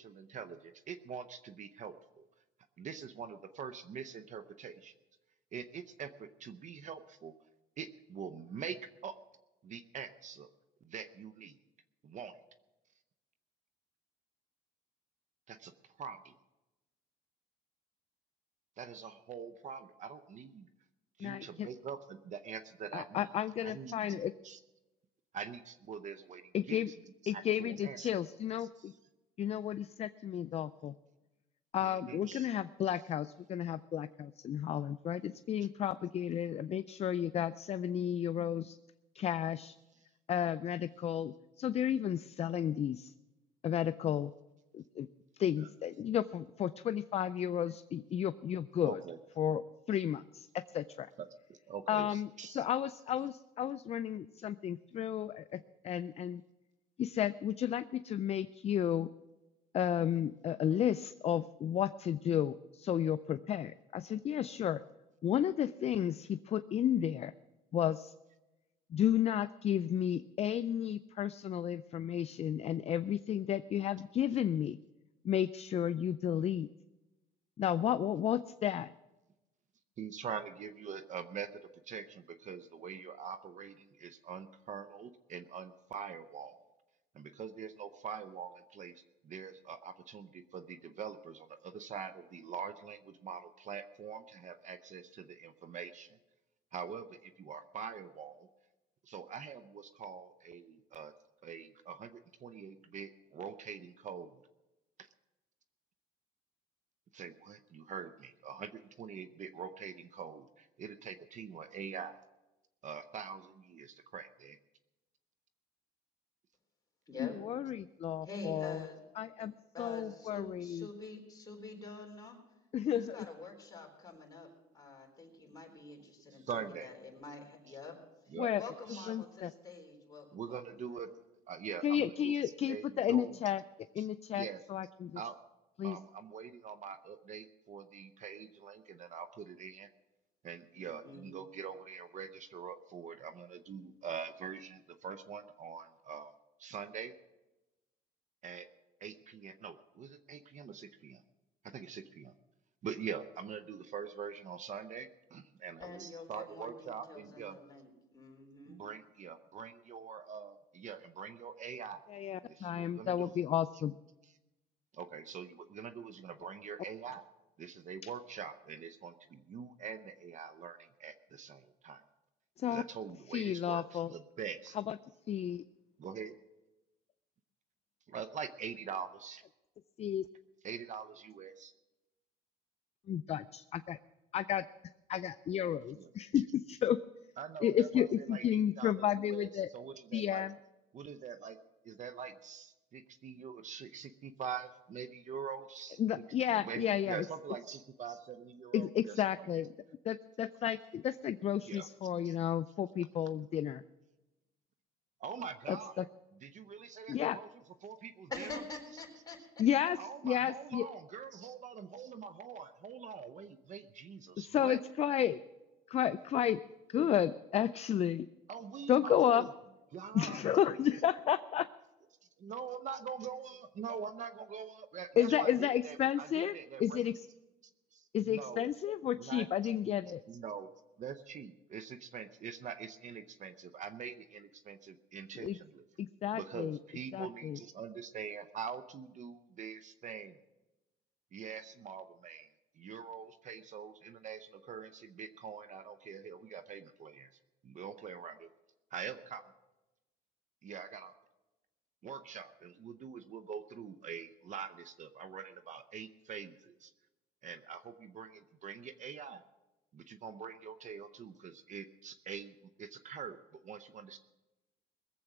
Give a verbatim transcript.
artificial intelligence, it wants to be helpful. This is one of the first misinterpretations. In its effort to be helpful, it will make up the answer that you need. Want it? That's a problem. That is a whole problem. I don't need you Now, to can, make up a- the answer that I, I I, need. I'm I gonna need find to, it. I need, well, there's a way to It get gave to the it gave me actual the answer. chills. You know, you know what he said to me, Dolphin. Uh, hmm we're gonna have blackouts. We're gonna have blackouts in Holland, right? It's being propagated. Uh, Make sure you got seventy euros cash, uh, medical. So they're even selling these uh, medical uh, things that, you know, for, for twenty-five euros, y- you're you're good Okay. for three months, et cetera. Uh, Okay. s- Um, so I was I was I was running something through, uh, uh, and and he said, "Would you like me to make you um, a, a list of what to do so you're prepared?" I said, "Yeah, sure." One of the things he put in there was, "Do not give me any personal information, and everything that you have given me, make sure you delete." Now, what, what what's that? He's trying to give you a, a method of protection because the way you're operating is unkerneled and unfirewalled. And because there's no firewall in place, there's an opportunity for the developers on the other side of the large language model platform to have access to the information. However, if you are firewalled, so I have what's called a uh, a one hundred twenty-eight bit rotating code. Say what? You heard me. one hundred twenty-eight bit rotating code. It'll take a team of A I a thousand years to crack that. I'm Yeah. worried, Hey, Lawful. uh, I am uh, so Su worried. Subi Subi don't know. He's got a workshop coming up. Uh, I think you might be interested in joining Sunday. that. It might. ha- Yep. Yep. Where? Welcome, Marvel, When's to the that? stage. Welcome, We're gonna welcome. do it. Uh, yeah, Can I'm you gonna can do you can you a put that in the Zoom. chat in the chat Yes. so I can just I'll, please? um, I'm waiting on my update for the page link and then I'll put it in. And yeah, you can go Mm-hmm. get over there and register up for it. I'm gonna do uh version the first one on uh Sunday at eight p m. No, was it eight p m or six p m? I think it's six p m. But yeah, I'm gonna do the first version on Sunday, and uh, And let's you'll start get the more workshop. details And in yeah, the link. Mm-hmm. bring yeah, bring your uh yeah, and bring your A I. Yeah, yeah. This is what we're Time gonna that would do. be awesome. Okay, so you, what you're gonna do is you're gonna bring your A I. This is a workshop, and it's going to be you and the A I learning at the same time. So how Because I about told you the the way fee, this works Lawful? the How best. about the fee? Go ahead. Uh, like eighty dollars, The fee. eighty dollars U S. I'm Dutch. I got I got I got euros. So I i- know if that's why you I if said you like eighty can dollars provide me with U S. the So what is that like? P M, What is that like? Is that like sixty euro, si- sixty-five maybe euros? the, Six, yeah yeah maybe yeah yeah, it's something like it's sixty-five, seventy ex euros. That's fine. exactly Th- that's that's like that's like Yeah. groceries for, you know, four people dinner. Oh my That's God. the Did you really say that's the yeah grocery for four people's dinner? yes Oh my, yes hold yeah. on, girl, hold on. I'm holding my heart. Hold on. Wait, wait, Jesus. So What? it's quite quite quite good actually. Oh, we, Don't go up. oh God. No, I'm not gonna go up. No, I'm not gonna go up. That- Is That's that why I is did that it. That I did expensive? it at that Is it rate. ex is it No, expensive or not cheap? I didn't get it. no. That's cheap. It's expensive. It's not. It's inexpensive. I made it inexpensive Ex intentionally because exactly, people need exactly. to understand how to do this thing. Yes, Marvel Man. Euros, pesos, international currency, Bitcoin. I don't care. Hell, we got payment plans. We don't play around here. However, cop- yeah, I got a workshop, and what we'll do is we'll go through a lot of this stuff. I run in about eight phases, and I hope you bring it, bring your A I, but you're gonna bring your tail too, because it's a it's a curve. But once you understand.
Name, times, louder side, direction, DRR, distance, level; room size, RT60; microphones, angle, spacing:
voice 1, 0.0-2.3 2.8-4.9 5.5-7.3 7.8-9.1 9.6-10.5 10.8-11.6 12.0-12.4 15.5-16.3 18.8-20.7 21.2-23.3 23.6-24.6 25.3-26.8 27.0-28.1 28.6-28.9 31.8-32.5 45.6-45.7 48.9-49.2 51.2-52.6 80.0-81.5 81.8-86.6 87.1-96.2 96.7-98.5 99.0-101.1 101.4-104.3 105.0-105.1 107.1-112.2 112.8-114.6 126.3-126.9 127.7-127.8 128.3-128.5 128.9-129.2 130.3-131.1 131.5-133.4 134.0-134.1 134.3-134.6 135.1-135.4 135.8-139.9 140.4-146.3 146.6-147.1 148.4-148.7 149.0-151.2 151.6-152.3 152.8-157.6 158.7-162.0 162.5-163.3 164.2-164.3 164.9-167.2 167.6-172.0 172.7-174.8 176.0-176.4 178.1-179.4 180.6-181.7 185.9-186.1 187.4-190.5 190.9-191.6 191.8-196.2 196.5-199.6 201.7-201.9 202.2-202.4 205.2-206.1 206.4-207.5 207.8-208.6 210.0-214.8 218.5-219.5 219.9-220.6 222.4-227.1 227.9-228.7 229.2-229.5 229.8-229.9 230.3-230.7 231.0-235.8 236.3-240.4 241.3-242.5 242.8-247.3 247.6-248.5 248.9-249.4 250.6-251.1 252.0-256.9 257.4-259.4 259.9-264.2, right 7 dB, 45° right, 12 dB, 0.7 m, -44 dB
voice 2, 21.2-21.7 22.9-24.3 26.5-26.9 27.3-28.9 29.4-30.9 31.7-38.8 39.1-39.8 40.3-43.1 43.6-44.3 44.7-45.1 45.4-49.0 49.4-49.6 49.9-51.1 51.9-56.4 57.0-59.1 59.7-64.8 65.2-67.3 67.7-68.1 68.9-74.8 75.2-76.7 77.6-78.9 117.2-118.9 119.2-120.9 122.7-123.3 128.4-128.6 129.1-129.5 131.8-133.6 134.0-135.2 135.8-136.0 162.1-163.9 172.6-172.8 173.3-174.1 174.8-175.0 175.3-175.6 180.0-180.2 183.1-184.0 184.3-184.6 185.1-187.0 187.6-189.7 190.1-190.5 196.0-197.2 198.7-199.7 200.1-203.8 205.7-206.1 207.1-207.4 209.6-210.0 210.2-210.9 214.4-215.4 215.9-216.6 216.9-218.3 218.9-219.5 220.1-221.7 225.2-227.1 228.1-230.2 235.4-235.6 236.0-236.8 237.1-237.6, left 10 dB, 40° left, 14 dB, 0.4 m, -32 dB
voice 3, 117.1-117.4 118.2-119.0 119.4-119.5 119.7-122.4 122.9-124.5 124.7-126.4 126.8-128.0 128.6-130.9 140.7-141.4 155.8-158.8 208.3-209.6, left 3 dB, 20° left, 0 dB, 3.8 m, -47 dB
20.5 x 7.8 x 6.0 m, 1.0 s
cardioid pair, 110°, 17 cm